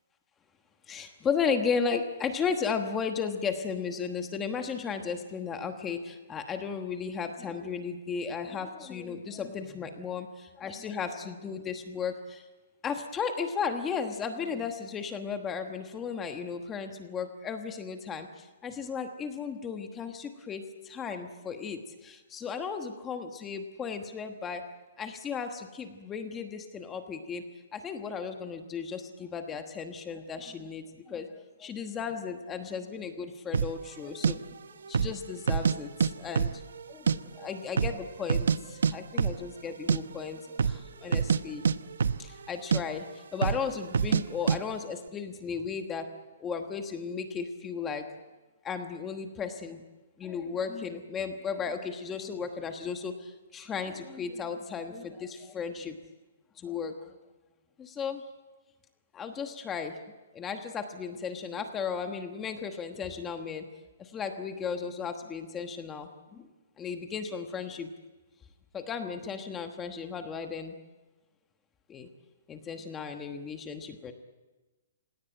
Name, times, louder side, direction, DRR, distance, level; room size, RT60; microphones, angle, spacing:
voice 1, 0.9-12.5 12.8-24.6 25.0-35.9 36.2-36.5 36.9-41.7 42.2-46.1 46.4-48.1 48.6-49.8 50.2-56.0 56.6-57.1 57.8-58.2 59.1-60.0 60.3-63.7 64.0-66.5 66.8-67.9 68.7-70.8 71.9-72.1 72.5-74.1, left 6 dB, 15° left, 6 dB, 1.2 m, -35 dB
sound 1, 33.5-33.8 34.2-34.3 34.9-35.2 35.5-36.1 36.4-37.2 37.4-37.5 37.8-38.6 38.8-38.9 39.2-39.4 39.7-40.0 40.5-40.8 41.1-41.4 41.6-42.4 42.7-42.8 43.4-43.6 43.9-44.2 44.5-44.6, right 6 dB, 90° right, 0.8 m, -25 dB
27.5 x 17.5 x 9.0 m, 1.2 s
hypercardioid pair, 170°, 0 cm